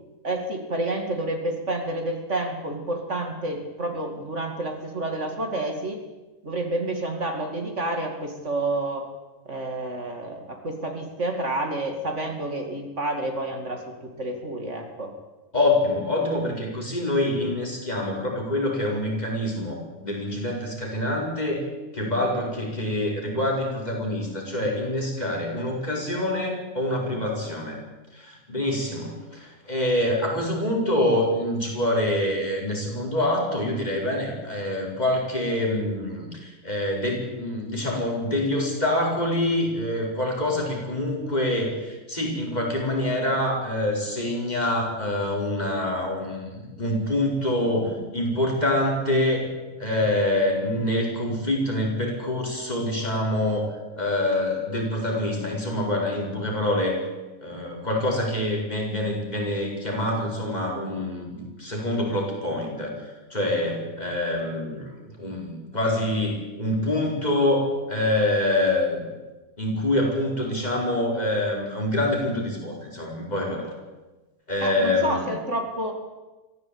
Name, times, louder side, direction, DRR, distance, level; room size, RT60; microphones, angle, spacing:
voice 1, 0.2-6.0 6.4-9.1 9.4-15.1 74.6-75.9, right 2 dB, 55° right, 4 dB, 2.9 m, -29 dB
voice 2, 15.5-21.6 21.9-27.8 28.1-57.0 57.4-69.1 69.6-73.7 74.5-75.3, left 1 dB, 30° left, -1 dB, 5.5 m, -26 dB
24.0 x 16.0 x 8.8 m, 1.2 s
omnidirectional pair, 1.5 m